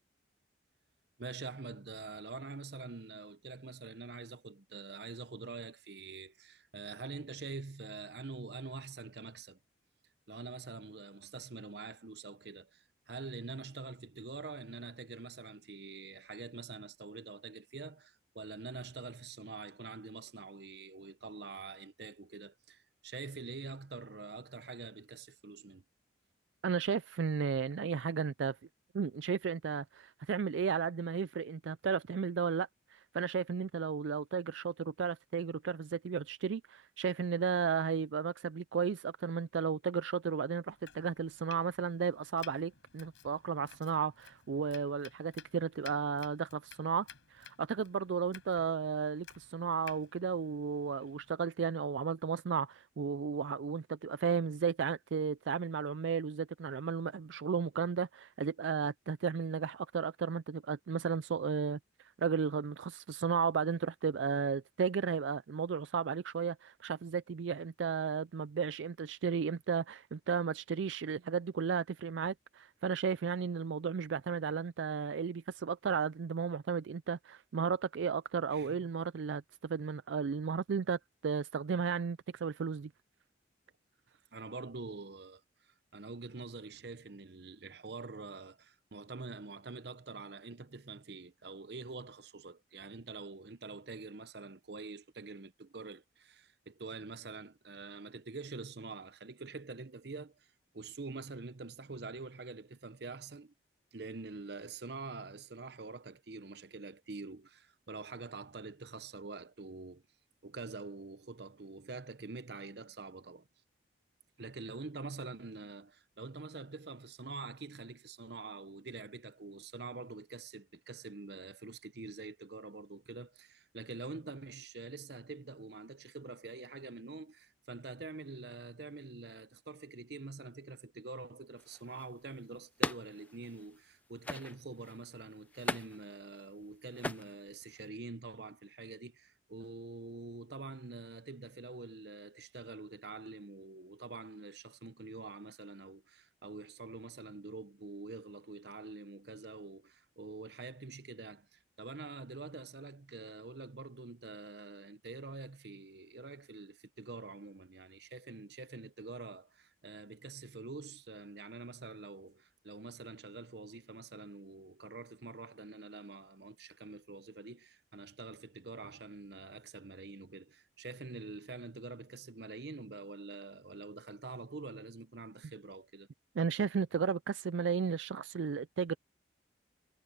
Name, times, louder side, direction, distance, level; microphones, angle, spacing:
voice 1, 1.2-9.6 10.3-25.8 78.5-78.9 84.3-100.5 100.7-103.5 103.9-110.0 110.4-113.5 114.4-176.1, right 3 dB, 55° right, 0.8 m, -46 dB
voice 2, 26.6-28.6 28.9-82.9 176.4-179.0, right 6 dB, 75° right, 0.4 m, -34 dB
Domestic sounds home sounds, 40.7-51.3, left 8 dB, 85° left, 5.3 m, -56 dB
sound 1, 131.6-133.9 134.2-135.0 135.5-137.9, left 2 dB, 10° left, 0.4 m, -40 dB
head